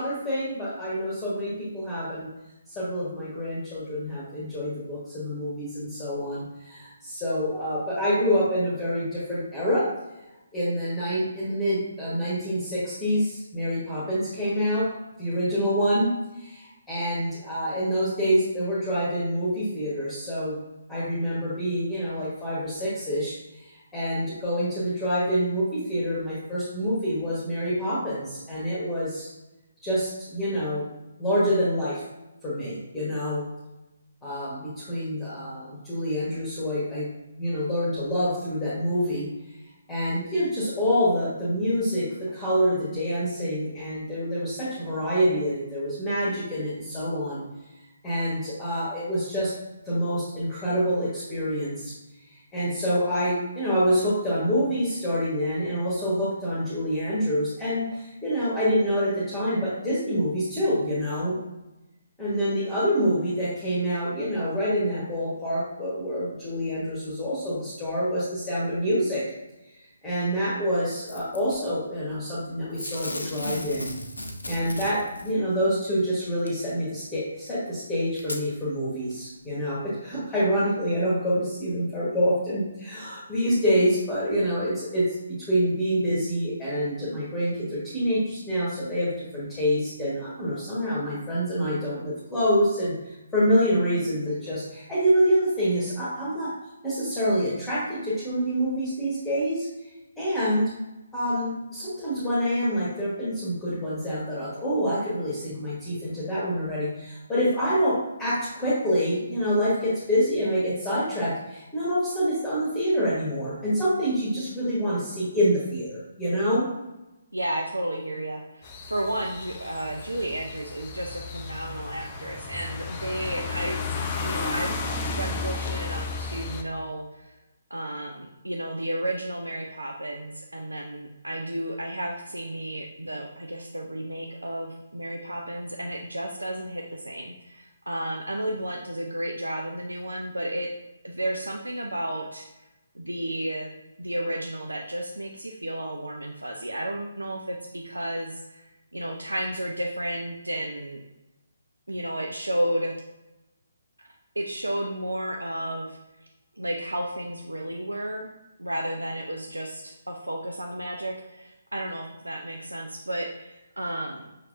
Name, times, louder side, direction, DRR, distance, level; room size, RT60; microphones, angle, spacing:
voice 1, 0.0-2.3 2.7-9.9 10.5-14.9 15.2-20.6 20.9-23.3 23.6-29.3 29.8-30.8 31.2-32.0 32.4-33.5 34.2-37.1 37.4-39.3 39.9-47.4 48.0-49.5 49.8-51.9 52.5-61.3 62.2-69.2 70.0-73.9 74.5-96.5 96.8-99.7 100.2-100.7 101.1-116.7, equal, 10° left, -9 dB, 1.2 m, -26 dB
Packing tape duct tape / Tearing, 71.1-71.5 72.7-75.3 76.5-76.6 77.5-77.6 78.2-78.4 79.1-79.2, left 1 dB, 75° left, 0.6 m, -35 dB
voice 2, 117.3-123.8 124.2-127.4 127.7-140.7 141.0-142.5 142.9-143.7 144.0-151.0 151.9-153.0 154.4-156.0 156.6-158.3 158.6-164.3, right 1 dB, 80° right, 1 dB, 0.4 m, -32 dB
sound 1, 118.6-126.6, left 4 dB, 30° left, 0.4 m, -33 dB
5.6 x 3.2 x 2.5 m, 0.99 s
figure-of-eight pair, 140°, 0 cm